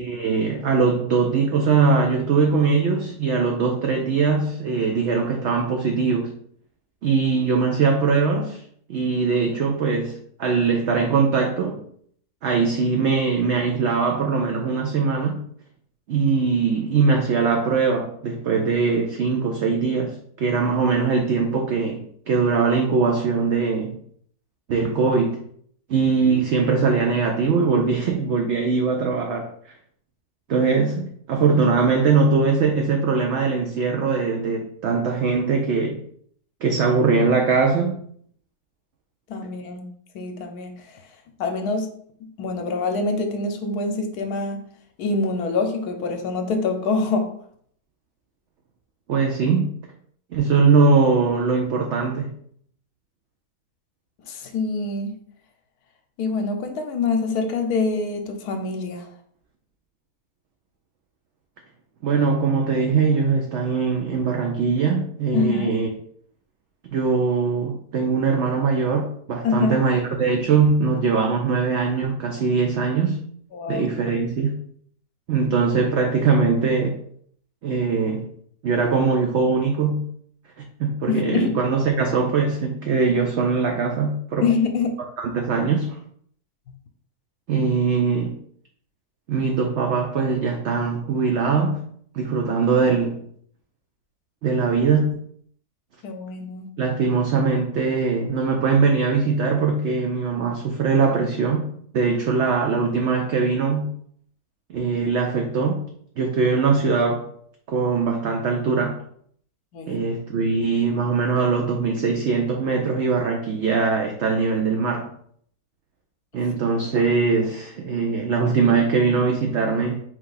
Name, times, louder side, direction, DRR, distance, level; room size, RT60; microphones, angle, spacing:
voice 1, 0.0-6.3 7.0-8.6 8.9-11.8 12.4-15.4 16.1-24.0 24.7-25.4 25.9-29.5 30.5-36.0 36.6-38.0 49.1-49.7 50.3-52.3 62.0-65.9 66.9-73.2 73.7-74.6 75.3-77.0 77.6-78.3 78.6-80.1 80.8-84.5 85.2-86.0 87.5-88.3 89.3-91.8 92.1-93.2 94.4-95.2 96.8-103.9 104.7-105.8 106.2-107.2 107.7-109.0 109.9-115.1 116.3-120.0, right 5 dB, 65° right, 2 dB, 0.7 m, -21 dB
voice 2, 39.3-39.9 40.1-41.0 41.4-41.9 42.4-44.7 45.0-47.3 54.2-55.2 56.2-59.1 65.3-65.9 69.4-69.8 73.5-73.9 81.1-81.6 84.4-84.9 96.0-96.7 109.7-110.0, left 4 dB, 80° left, 5 dB, 1.1 m, -25 dB
4.6 x 2.6 x 3.9 m, 0.63 s
omnidirectional pair, 1.6 m